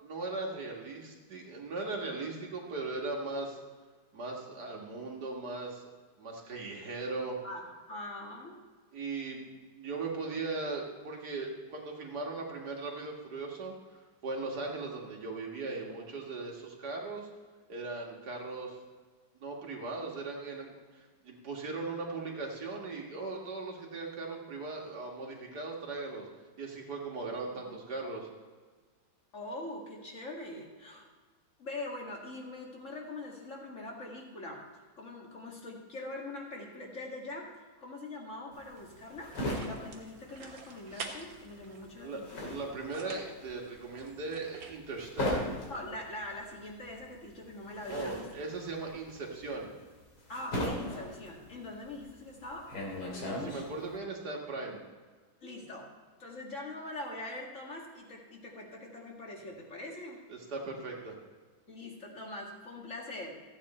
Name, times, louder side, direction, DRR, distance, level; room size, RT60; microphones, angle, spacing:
voice 1, 0.0-3.6 4.1-5.9 6.2-7.4 8.9-13.7 14.2-17.3 17.7-18.8 19.4-26.3 26.6-28.3 42.0-42.2 42.5-45.5 47.9-49.7 53.1-54.8 60.3-61.2, right 3 dB, 55° right, -1 dB, 2.4 m, -38 dB
voice 2, 7.4-8.6 27.5-27.8 29.3-31.1 31.6-34.6 35.0-37.5 37.8-39.3 39.6-42.5 45.7-48.3 50.3-52.7 55.4-55.9 56.2-60.2 61.7-63.4, left 2 dB, 40° left, -1 dB, 2.3 m, -43 dB
sound 1, 38.5-41.1 41.3-54.0, left 1 dB, 80° left, 3.2 m, -38 dB
Stick Splashing Water Around, 38.8-44.7, right 4 dB, 70° right, 2.2 m, -48 dB
15.0 x 8.7 x 4.3 m, 1.5 s
omnidirectional pair, 2.2 m